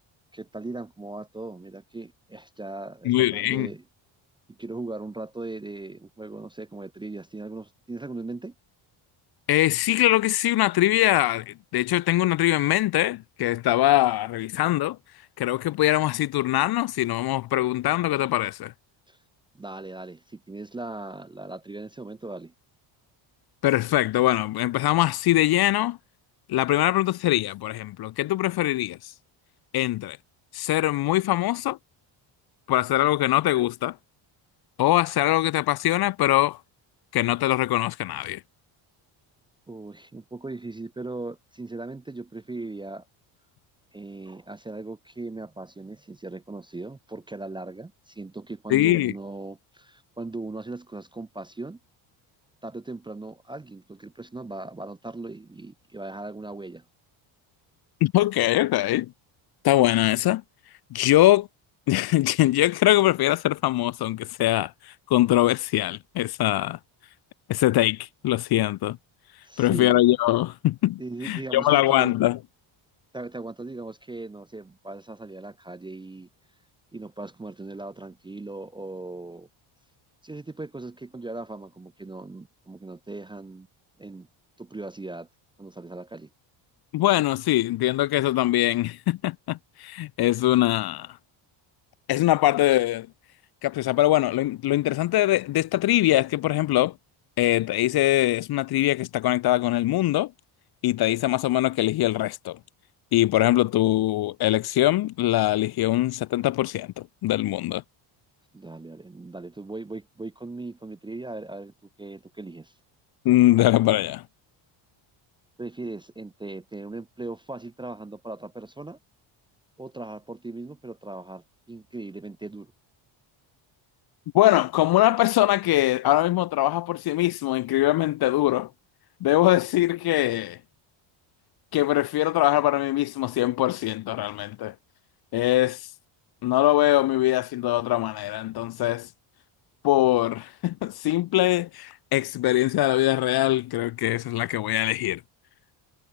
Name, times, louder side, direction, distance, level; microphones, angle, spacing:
voice 1, 0.3-3.8 4.5-8.5 19.1-19.2 19.5-22.5 39.7-43.1 43.9-51.8 52.6-56.8 69.4-70.0 71.0-72.1 73.1-76.3 76.9-79.5 80.2-83.7 84.0-84.3 84.6-85.3 85.6-86.3 108.5-112.7 115.6-119.0 119.8-122.7, right 2 dB, 10° right, 0.6 m, -38 dB
voice 2, 3.0-3.7 9.5-15.0 15.4-18.7 23.6-26.0 26.5-29.1 29.7-30.2 30.5-31.8 32.7-34.0 34.8-36.6 37.1-38.4 48.7-49.1 58.0-59.1 59.6-60.4 60.9-61.5 61.9-64.7 65.1-66.8 67.5-69.0 69.6-72.4 86.9-91.1 92.1-93.1 93.6-96.9 97.4-100.3 100.8-102.6 103.1-107.8 113.2-114.2 124.3-128.7 129.2-130.6 131.7-134.7 135.3-135.8 136.4-139.1 139.8-145.2, left 15 dB, 50° left, 0.7 m, -22 dB
cardioid pair, 165°, 49 cm